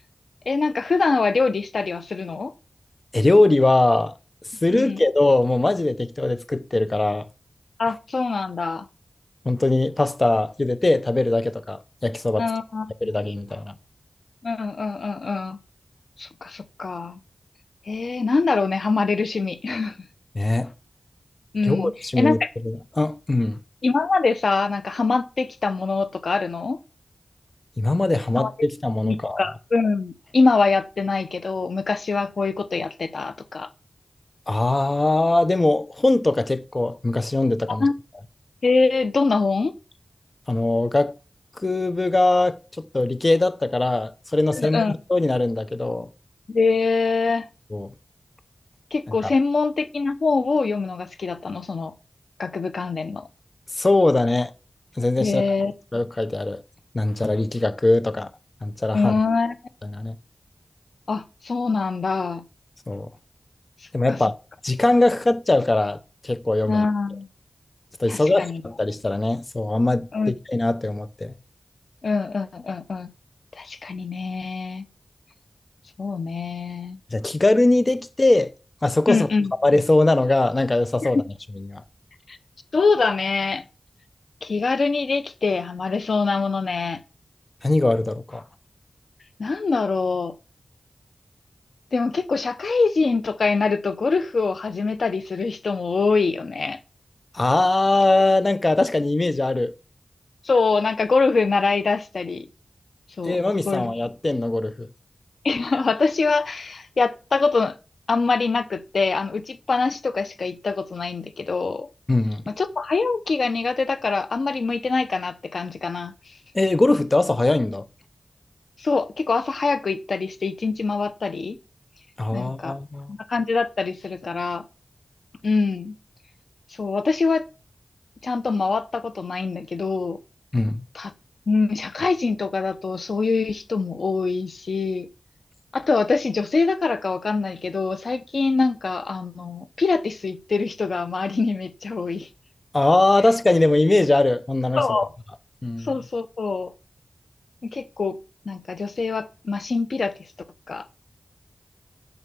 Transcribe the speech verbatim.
え、なんか普段は料理したりはするの？え、料理はするけうん。ど、もうマジで適当で作ってるから、あ、そうなんだ。本当にパスタ茹でて食べるだけとか、焼きそばうん、うん作って食べるだけみたいな。うんうんうん。そっかそっか。えー、なんだろうね、ハマれる趣味。ね。料理うん。え、趣味なんかで言ってるな。あ、うん。今までさ、なんかハマってきたものとかあるの？今までハマハマってきたものか。りとか。うん。今はやってないけど、昔はこういうことやってたとか。ああ、でも本とか結構昔読んでたかもしれない。えー、どんな本？あの、学部がちょっと理系だったから、それの専門う書になるんだけど、ん。で、こ結うなんか構専門的な本を読むのが好きだったの、その学部関連の。そうだね。全然知らない。へえ。よく書いてある。なんちゃら力学とか、なんちゃらうー反応みん。たいなね。あ、そうなんだ。そう。そっでもやっぱかそっか。時間がかかっちゃうから結構読うむの。ちん。ょっと忙確かに。しかったりしたらね、そう、あんまうん。できないなって思って。うんうんうんうん。確かにね。そうね。じゃあ気軽にできて、まあ、そこそこハうんうん。マれそうなのがなんか良さそうだね、趣味には。そうだね。気軽にできてハマれそうなものね。何があるだろうか。なんだろう。でも結構社会人とかになるとゴルフを始めたりする人も多いよね。あー、なんか確かにイメージある。そう、なんかゴルフ習い出したり。えー、マそう、ゴルフ。ミさんはやってんの、ゴルフ？私はやったことあんまりなくて、あの、打ちっぱなしとかしか行ったことないんだけど、うん。まあ、ちょっと早起きが苦手だからあんまり向いてないかなって感じかな。えーゴルフって朝早いんだ。そう、結構朝早く行ったりして一日回ったり、なんあか、そんなあ。感じだったりするから、うん。そう、私はちゃんと回ったことないんだけど、うん。た、うん、社会人とかだとそういう人も多いし、あとは私女性だからかわかんないけど、最近なんか、あの、ピラティス行ってる人が周りにめっちゃ多い。ああ、確かにでもイメージある、女の人だったそら。うう。そうん。そうそう。結構、なんか女性はマシンピラティスとか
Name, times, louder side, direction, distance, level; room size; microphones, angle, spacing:
voice 1, 0.5-2.5 4.7-5.0 7.8-8.9 12.4-13.1 14.4-15.6 16.2-17.2 17.9-20.0 21.5-22.5 23.8-26.8 28.4-28.5 29.0-33.7 37.7-37.9 38.6-39.7 44.5-45.0 46.5-47.5 48.9-51.9 52.4-53.3 55.2-55.7 58.9-59.6 61.1-62.4 64.1-64.2 66.6-67.3 68.1-68.6 70.1-70.3 72.0-73.1 73.5-74.9 76.0-77.0 79.1-79.5 81.0-81.1 82.3-82.4 82.7-83.6 84.4-87.0 89.4-90.3 91.9-96.8 100.4-102.5 103.2-103.4 103.7-103.9 105.4-107.8 108.1-111.9 112.5-116.1 118.8-121.6 122.3-122.8 123.1-124.6 125.4-125.9 126.8-127.4 128.2-130.2 130.9-131.1 131.5-135.1 135.7-142.3 144.7-145.1 145.8-146.7 147.6-148.2 148.5-150.1 150.7-150.9, left 4 dB, 80° left, 0.9 m, -24 dB
voice 2, 3.1-4.1 4.6-7.3 9.4-12.5 13.0-13.7 20.3-20.7 21.6-22.4 22.6-23.6 27.8-29.5 34.5-37.8 40.5-41.1 41.6-42.6 42.9-46.1 47.7-47.9 53.8-54.5 55.0-55.4 55.9-56.6 56.9-58.3 58.6-59.1 59.9-60.2 62.9-63.1 63.9-64.3 64.6-66.0 66.2-66.9 68.0-71.3 77.1-78.5 78.8-79.3 79.6-81.2 81.7-81.8 87.6-88.4 97.3-99.7 103.2-104.9 112.1-112.4 116.5-117.9 122.2-123.1 130.5-130.8 142.7-144.8 145.6-145.9, left 2 dB, 40° left, 0.9 m, -21 dB
8.0 x 6.8 x 7.6 m
cardioid pair, 50°, 0 cm